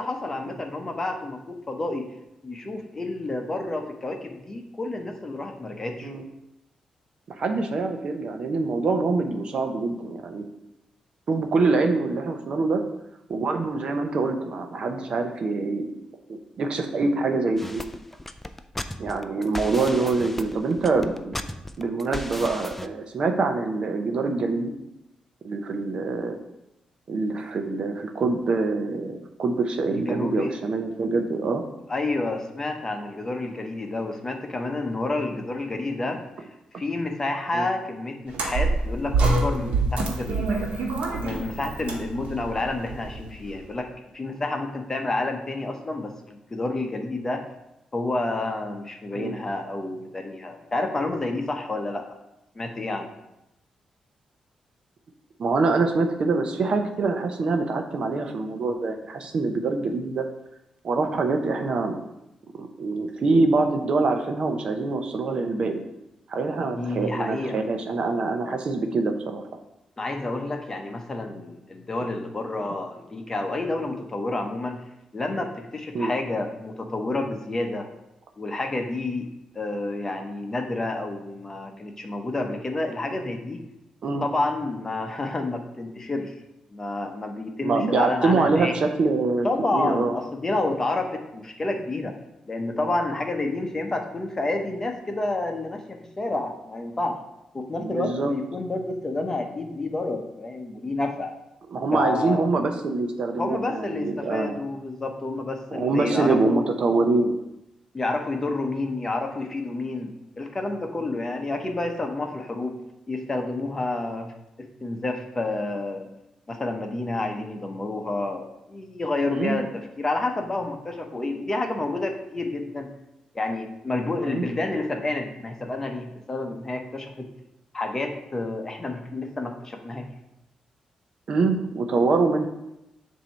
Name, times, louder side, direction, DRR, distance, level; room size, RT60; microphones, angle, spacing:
voice 1, 0.0-2.1 2.4-6.1 29.9-30.5 31.9-36.2 36.7-40.5 41.2-43.9 44.1-47.4 47.9-52.2 52.6-53.1 66.7-67.6 70.0-74.8 75.1-77.9 78.4-79.3 79.5-83.6 84.2-86.3 86.7-88.9 89.4-92.1 92.5-97.2 97.5-101.3 101.9-102.5 103.4-106.6 107.9-110.1 110.4-112.8 113.1-114.3 114.8-116.1 116.5-122.9 123.3-127.3 127.7-130.1, left 2 dB, 25° left, 4 dB, 0.8 m, -29 dB
voice 2, 7.4-10.5 11.3-12.8 13.3-15.9 16.3-17.8 19.0-21.3 21.8-24.7 25.4-26.4 27.1-31.6 37.5-37.7 49.1-49.3 55.4-60.2 60.8-62.0 62.6-65.8 66.3-69.5 75.9-76.1 84.0-84.2 87.6-90.1 97.8-98.3 101.7-104.6 105.7-107.4 119.3-119.6 124.2-124.5 131.3-132.5, right 3 dB, 55° right, 5 dB, 0.7 m, -25 dB
sound 1, 17.6-22.9, left 1 dB, 10° left, 0.3 m, -36 dB
sound 2, 38.3-43.5, right 3 dB, 85° right, 1.1 m, -26 dB
7.4 x 2.8 x 5.5 m, 0.89 s
cardioid pair, 120°, 2 cm